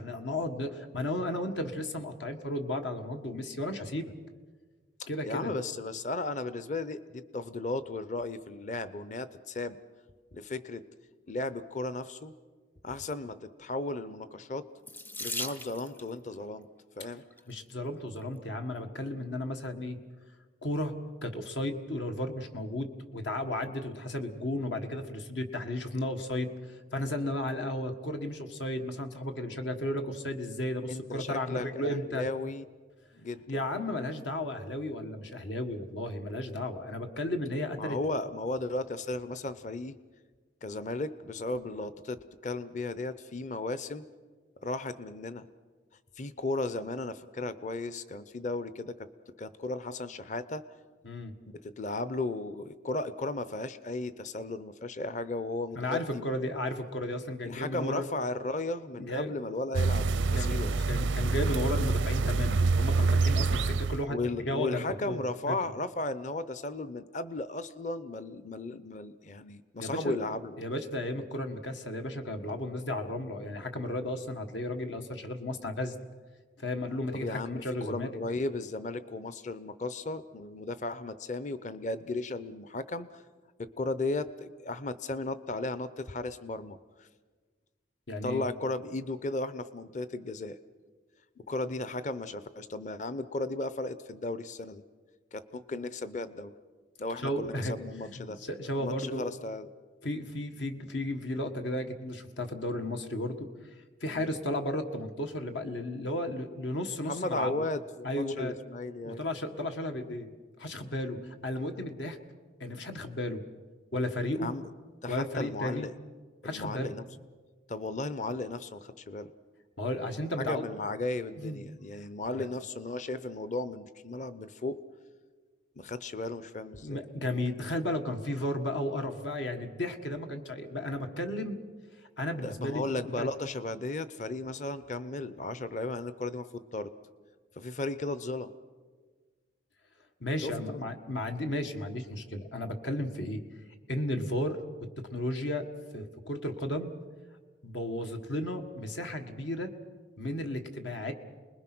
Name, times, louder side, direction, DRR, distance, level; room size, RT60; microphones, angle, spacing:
voice 1, 0.0-4.1 5.1-5.5 17.5-20.0 20.6-20.9 21.2-32.2 33.5-38.0 51.0-51.3 55.7-58.1 59.0-59.3 60.3-60.5 60.9-65.5 69.8-70.2 70.6-75.9 76.6-78.1 88.1-88.4 97.2-97.7 98.0-99.3 100.0-103.5 104.0-107.6 108.0-108.6 109.0-110.3 110.6-112.2 112.6-113.4 113.9-114.5 115.1-115.9 116.4-116.9 119.8-120.6 121.4-121.7 122.4-122.5 126.8-131.6 132.2-133.3 140.2-143.4 143.9-145.6 145.9-146.9 147.6-149.7 150.2-151.1, left 1 dB, 75° left, 5 dB, 1.7 m, -34 dB
voice 2, 5.0-9.8 10.3-10.8 11.3-12.3 12.8-14.6 15.2-16.7 17.0-17.2 30.9-32.6 33.1-33.6 37.8-39.9 40.6-44.0 44.6-45.5 46.2-49.1 49.4-50.6 51.6-56.2 56.5-56.6 57.4-60.8 64.1-70.6 77.1-83.2 83.8-87.1 88.2-90.6 91.5-94.8 95.3-96.5 97.0-98.4 98.8-99.7 104.1-104.3 107.0-109.2 111.1-111.4 114.4-114.7 115.0-115.9 116.4-117.0 117.7-119.3 120.4-124.8 125.8-127.0 132.4-136.5 136.7-136.9 137.6-138.5 140.4-140.9, left 2 dB, 40° left, 14 dB, 0.8 m, -35 dB
Water tap faucet / Sink (filling or washing), 14.8-16.1 17.1-17.5 18.2-18.3 18.7-18.8, left 1 dB, 10° left, 0.6 m, -38 dB
sound 1, 59.7-64.1, right 3 dB, 85° right, 0.6 m, -26 dB
29.0 x 21.0 x 6.2 m, 1.4 s
head